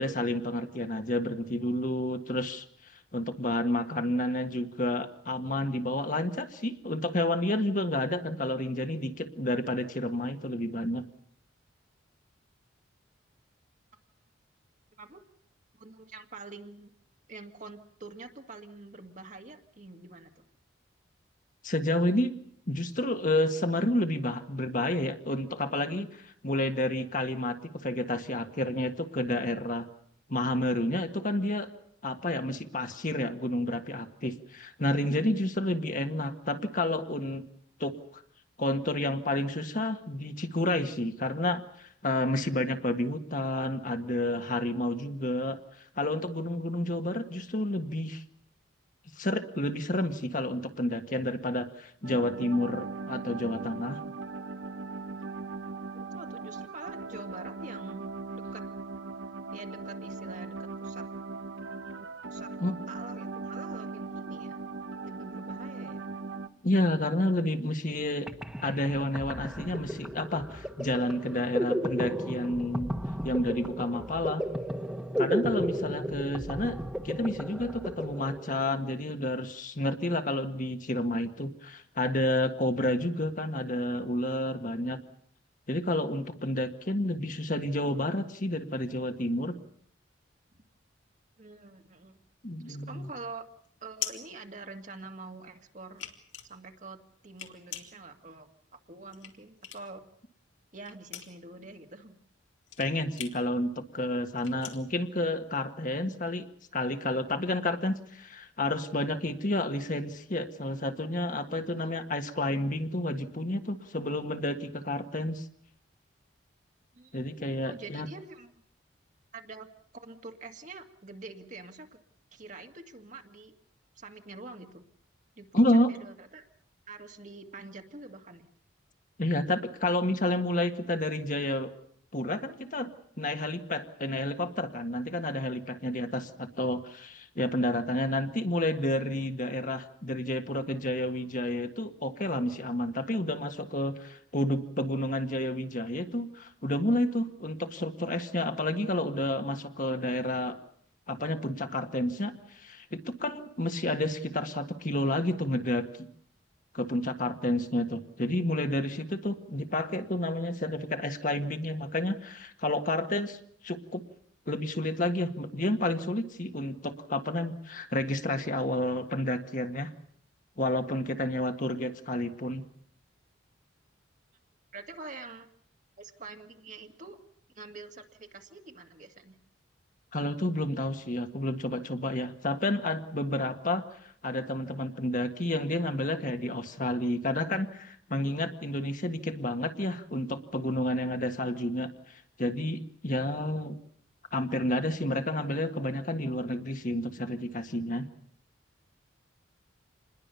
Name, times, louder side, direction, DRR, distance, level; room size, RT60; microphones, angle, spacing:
voice 1, 0.0-11.0 21.6-22.3 22.7-29.9 30.3-31.7 32.0-37.4 37.8-38.2 38.6-45.6 46.0-48.2 49.2-54.0 62.6-62.7 66.6-68.3 68.6-72.9 73.2-74.4 75.2-76.8 77.0-85.0 85.7-89.6 92.4-93.1 102.8-106.5 106.7-115.4 117.1-118.1 125.5-125.9 129.2-131.7 132.1-132.9 133.2-150.6 151.1-156.1 156.7-164.0 164.5-169.9 170.6-172.6 180.1-193.8 194.3-198.1, left 1 dB, 45° left, 6 dB, 1.7 m, -30 dB
voice 2, 15.8-16.9 17.3-20.4 44.9-45.0 55.9-58.1 58.4-58.6 59.5-61.1 62.3-64.6 65.0-66.0 86.4-86.5 90.5-90.6 91.4-92.2 92.6-93.5 93.8-96.1 96.5-100.0 100.7-102.2 111.7-112.0 116.9-117.2 117.6-118.5 119.3-121.9 122.3-123.5 124.0-124.9 125.4-126.5 126.9-128.5 174.7-175.5 176.0-177.2 177.6-179.4, right 3 dB, 40° right, 5 dB, 2.0 m, -46 dB
sound 1, 52.0-66.5, right 3 dB, 80° right, 1.2 m, -39 dB
sound 2, 68.0-68.1 68.3-78.9, equal, 5° right, 1.5 m, -34 dB
sound 3, 92.7-95.2 95.6-100.1 100.4-105.9, left 10 dB, 85° left, 2.9 m, -43 dB
27.5 x 21.0 x 6.9 m, 0.62 s
head